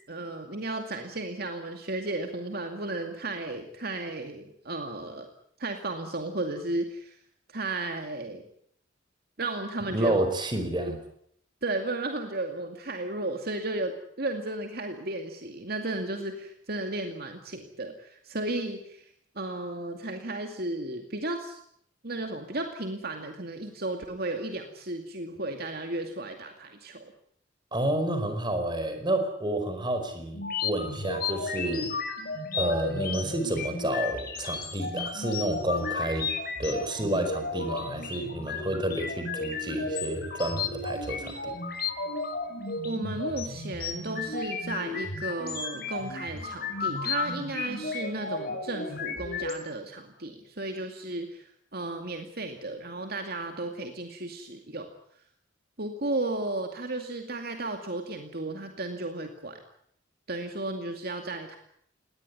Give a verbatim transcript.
呃，应该要展现一下我们学姐的风范，不能太太呃太放松，或者是太让他们觉得我漏们气这样子。对，不能让他们觉得我们太弱，所以就有认真的开始练习。那真的就是真的练得蛮紧的，所以呃才开始比较那叫什么比较频繁的，可能一周就会有一两次聚会，大家约出来打排球。哦，那很好哎。那我很好奇问一下，就是呃，你们是怎么找场地的啊是那种公开的室外场地吗？还是你们会特别去租借一些专门的排球场地？我们目前都是在一个公开的场地，它应该是那种政府公家的场地，所以就是呃免费的，然后大家都可以进去使用。不过它就是大概到九点多，它灯就会关，等于说你就是要在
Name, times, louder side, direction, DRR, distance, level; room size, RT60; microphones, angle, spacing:
voice 1, 0.1-5.3 5.6-7.2 7.5-8.4 9.4-10.2 11.6-21.6 22.0-27.1 42.8-54.9 55.8-59.6 60.3-61.6, right 2 dB, 50° right, 5 dB, 2.4 m, -34 dB
voice 2, 9.9-11.0 27.7-31.9 32.5-36.3 36.6-41.5, right 1 dB, 25° right, 7 dB, 4.8 m, -30 dB
sound 1, 30.3-49.5, left 4 dB, 50° left, 5.7 m, -33 dB
20.0 x 19.0 x 9.6 m, 0.68 s
head